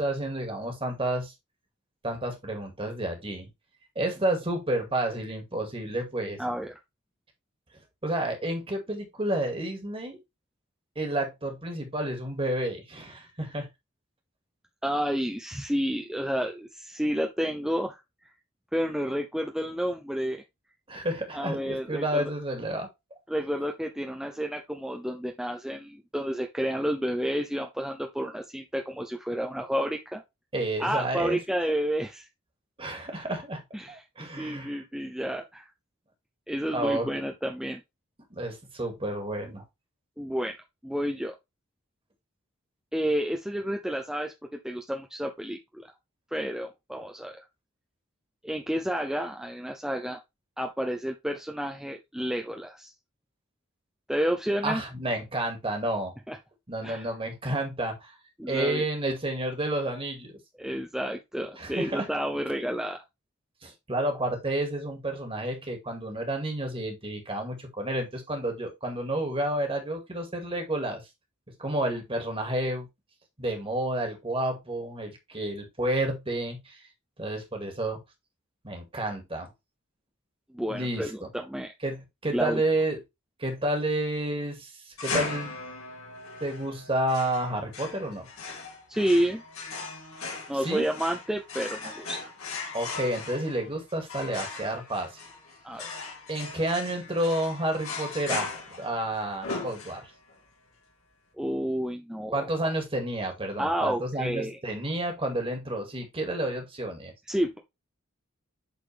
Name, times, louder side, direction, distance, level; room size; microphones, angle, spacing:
voice 1, 0.0-1.3 2.0-3.5 4.0-6.4 8.0-10.2 11.0-13.7 20.9-22.9 30.5-31.4 32.8-33.6 33.9-34.8 36.7-37.1 38.3-39.6 54.6-56.1 56.7-58.1 58.5-60.4 61.6-62.1 63.6-71.0 71.6-72.9 73.4-76.8 77.2-78.0 78.6-79.5 80.7-81.3 81.8-83.0 83.4-85.6 86.4-88.3 90.5-90.8 92.7-95.2 96.3-100.1 102.3-107.1, right 1 dB, 25° right, 2.2 m, -30 dB
voice 2, 6.4-6.7 14.8-18.0 18.7-20.4 21.3-22.3 23.3-30.2 30.8-32.3 33.7-35.7 36.5-37.8 40.2-40.6 40.8-41.3 42.9-45.8 46.3-47.3 48.4-50.2 50.6-52.9 54.1-54.8 56.3-56.4 56.8-57.1 58.4-58.8 60.6-63.0 80.5-81.7 82.3-82.6 88.9-89.4 90.5-92.2 95.6-95.9 101.4-102.5 103.6-104.6 107.3-107.6, equal, 5° right, 0.7 m, -30 dB
sound 1, 85.0-100.3, left 4 dB, 90° left, 2.6 m, -38 dB
8.1 x 4.2 x 3.4 m
head